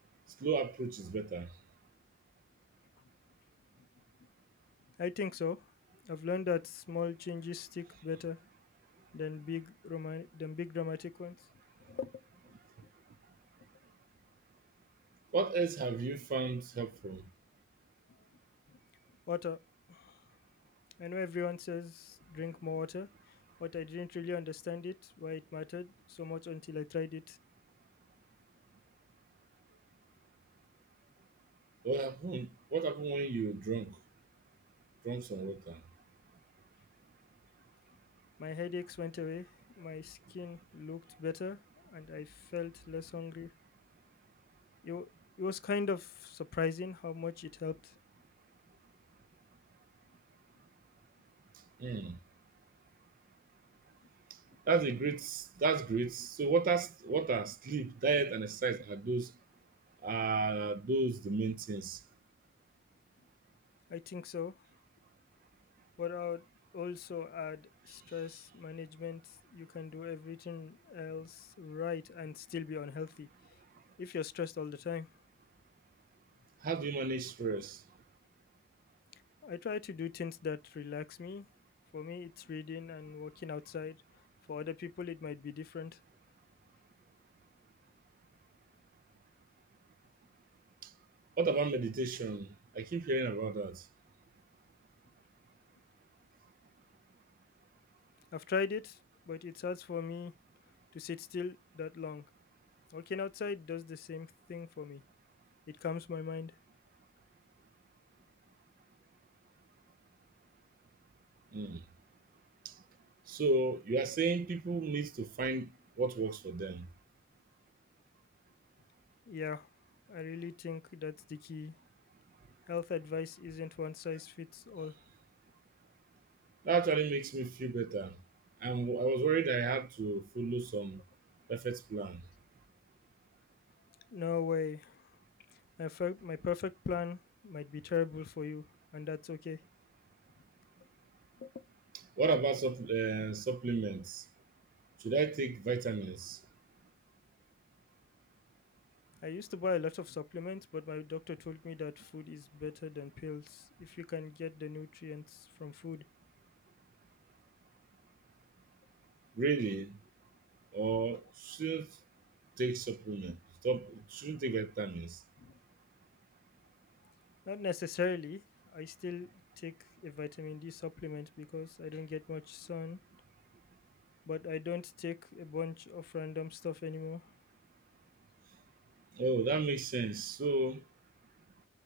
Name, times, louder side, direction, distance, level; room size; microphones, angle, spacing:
voice 1, 0.4-1.5 15.3-17.2 31.8-34.0 35.0-35.8 51.8-52.2 54.7-59.3 60.0-62.0 76.6-77.8 91.4-92.5 92.7-93.8 111.5-111.8 112.7-112.8 113.3-115.7 116.0-116.9 126.6-128.2 128.6-131.0 131.5-132.2 142.2-144.2 145.0-146.4 159.4-160.0 160.7-161.9 162.6-163.4 163.6-165.2 179.2-180.8, right 4 dB, 50° right, 0.4 m, -33 dB
voice 2, 5.0-5.6 6.0-8.4 9.1-11.4 11.9-12.1 19.3-19.6 19.9-20.2 21.0-23.1 23.6-27.4 38.4-39.5 39.8-41.6 41.8-43.5 44.8-45.1 45.4-47.9 63.9-64.5 66.0-66.4 66.7-69.2 69.5-73.3 74.0-75.1 79.4-81.5 81.9-84.0 84.5-85.9 98.3-99.0 99.3-100.3 100.9-102.2 102.9-105.0 105.8-106.5 119.3-119.7 120.1-121.7 122.7-124.9 134.1-135.0 135.8-137.2 137.4-138.6 138.9-139.6 141.4-141.5 149.2-156.0 165.4-165.5 167.5-168.4 168.7-169.3 169.6-169.7 170.0-173.0 174.3-177.3, left 6 dB, 50° left, 0.3 m, -39 dB
6.4 x 3.0 x 2.2 m
head